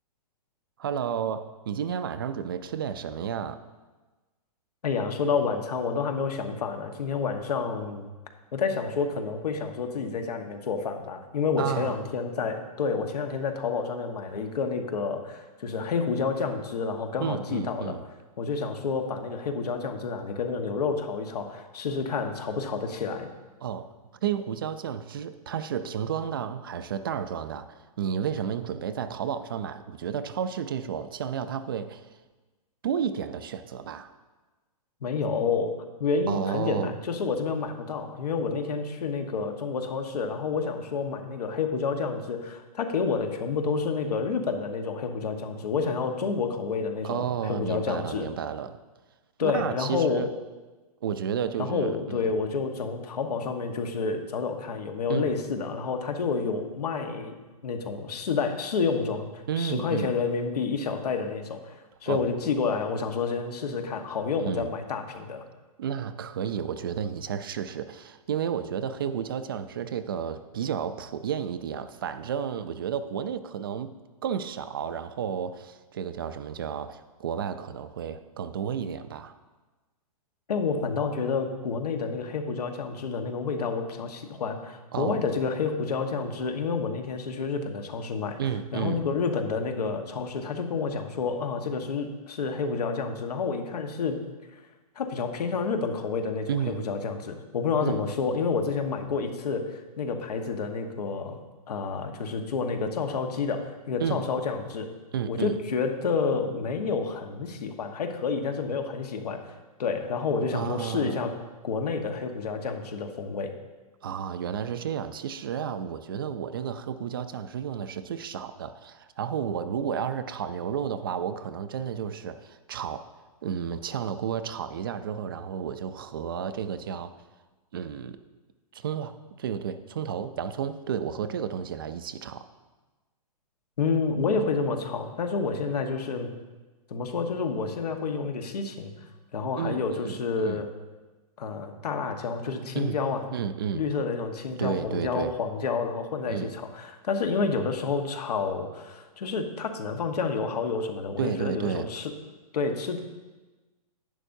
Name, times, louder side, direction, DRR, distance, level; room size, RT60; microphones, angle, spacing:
voice 1, 0.8-3.6 11.6-12.0 17.2-18.0 23.6-23.9 24.2-32.1 32.8-34.1 36.3-36.9 47.0-48.8 49.4-50.3 51.0-52.3 55.1-55.3 59.5-60.1 62.1-62.3 64.4-64.7 65.8-73.9 74.2-79.3 84.9-85.2 88.4-89.1 96.5-96.8 97.8-98.0 104.0-104.3 105.1-105.6 110.5-111.2 114.0-123.1 123.4-127.1 127.7-128.2 128.7-132.5 139.6-140.2 140.5-140.6 142.7-143.0 143.3-143.8 144.6-145.3 146.3-146.6 151.2-151.9, right 8 dB, 35° right, 11 dB, 0.4 m, -32 dB
voice 2, 4.8-8.1 8.5-18.0 18.4-23.3 35.0-35.7 36.0-48.3 49.4-50.3 51.6-61.8 62.0-65.4 80.5-88.4 88.7-94.2 94.9-101.4 101.7-104.9 105.3-109.5 109.8-111.4 111.6-113.5 133.8-136.3 136.9-138.9 139.3-140.7 141.4-143.2 143.7-152.1 152.5-153.0, left 5 dB, 85° left, 5 dB, 1.3 m, -29 dB
11.0 x 9.8 x 2.7 m, 1.2 s
hypercardioid pair, 170°, 20 cm